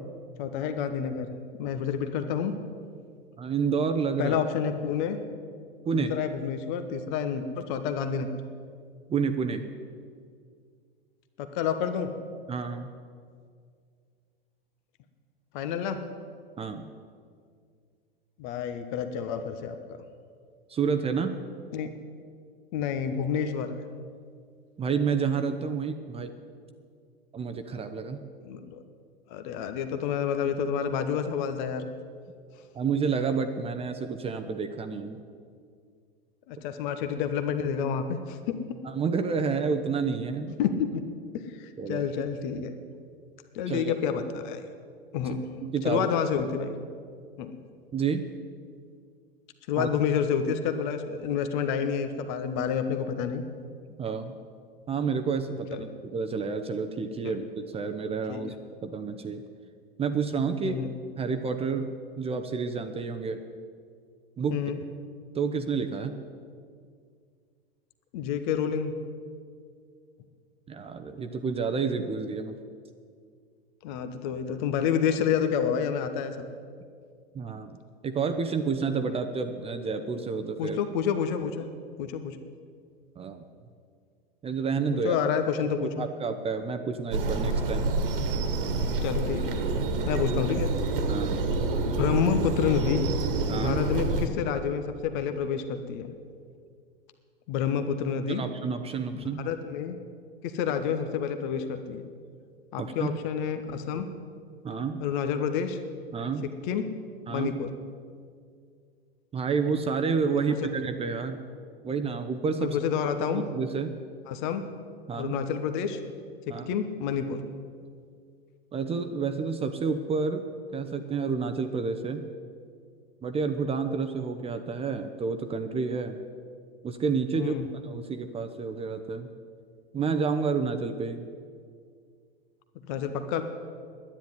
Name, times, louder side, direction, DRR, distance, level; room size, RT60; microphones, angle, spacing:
voice 1, 0.4-1.3 1.6-2.5 4.2-5.2 5.9-8.4 11.4-12.1 15.5-16.0 18.4-19.8 21.7-21.9 22.7-23.8 28.4-28.8 29.3-31.8 36.5-38.5 40.6-41.0 41.3-42.7 43.5-44.6 45.1-45.5 45.8-46.8 47.4-47.5 49.7-53.4 55.5-55.8 57.2-57.3 58.3-58.4 60.6-60.9 64.5-64.8 68.1-68.9 73.8-76.5 79.0-79.1 80.6-81.7 82.0-82.4 84.9-86.1 89.0-89.6 90.0-90.7 91.9-93.1 93.6-96.1 97.5-98.4 99.1-100.0 100.4-102.1 102.7-104.1 105.0-105.8 106.6-106.9 107.3-107.7 110.3-110.4 112.6-113.4 114.2-114.6 115.1-116.0 116.7-117.4 127.3-127.7 132.9-133.4, left 7 dB, 50° left, 8 dB, 1.2 m, -29 dB
voice 2, 3.4-4.4 5.8-6.1 9.1-9.7 12.5-12.9 16.6-16.9 20.7-21.4 24.8-26.3 27.3-28.2 32.7-35.2 38.8-40.6 41.8-42.1 43.7-43.9 45.2-45.3 45.6-46.1 47.9-48.3 49.8-49.9 54.0-54.4 54.9-58.5 58.8-59.4 60.0-60.8 61.2-61.9 62.2-63.4 64.4-64.6 65.3-66.2 70.7-72.6 77.3-77.8 78.0-80.8 83.2-83.4 84.4-85.2 85.8-87.9 91.1-91.4 93.5-93.8 98.3-99.4 102.8-103.2 104.6-105.0 106.1-106.4 107.3-107.5 109.3-111.4 111.8-112.8 113.5-113.9 115.1-115.4 116.5-116.7 118.7-120.4 120.7-122.2 123.2-126.2 126.8-127.5 127.8-129.3 129.9-131.3, right 5 dB, 20° right, 7 dB, 0.8 m, -29 dB
The Birds Of London, 87.1-94.3, right 3 dB, 65° right, 1.7 m, -28 dB
10.5 x 10.0 x 9.5 m, 2.2 s
hypercardioid pair, 95°, 30 cm